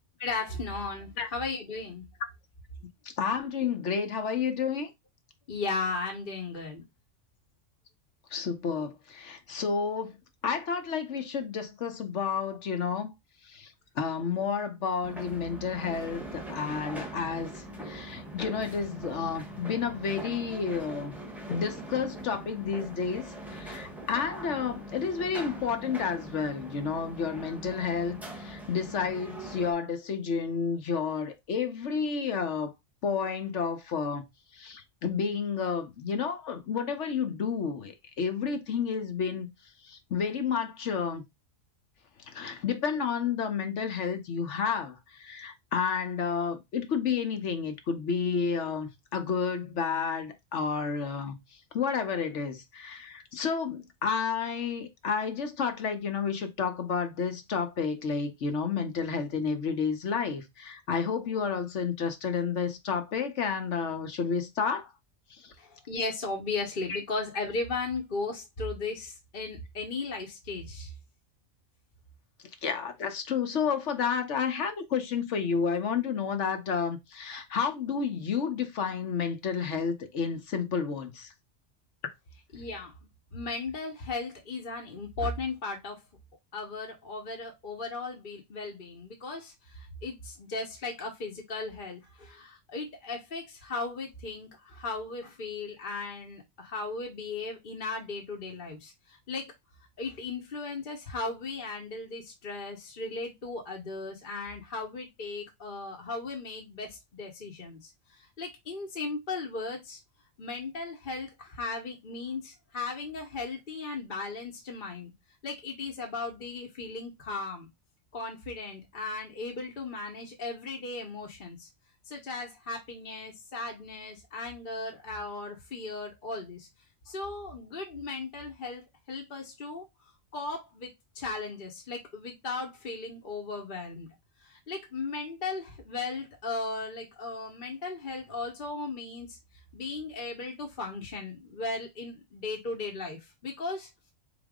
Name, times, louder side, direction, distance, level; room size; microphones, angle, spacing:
voice 1, 0.2-2.0 5.5-6.8 65.6-70.9 82.5-82.9 83.3-86.0 86.5-99.5 100.0-110.0 110.4-115.1 115.4-117.7 118.1-121.7 122.1-126.7 127.1-129.9 130.3-134.1 134.4-139.4 139.7-143.9, left 3 dB, 45° left, 1.1 m, -36 dB
voice 2, 3.0-4.9 8.3-10.1 10.4-13.1 13.4-13.7 14.0-21.1 21.5-32.7 33.0-34.2 34.5-39.5 39.8-41.2 42.3-51.4 51.7-64.9 65.4-65.5 66.9-67.0 72.6-81.3, left 6 dB, 70° left, 1.1 m, -31 dB
sound 1, 15.0-29.7, right 1 dB, ahead, 0.8 m, -42 dB
4.2 x 3.5 x 3.6 m
omnidirectional pair, 1.3 m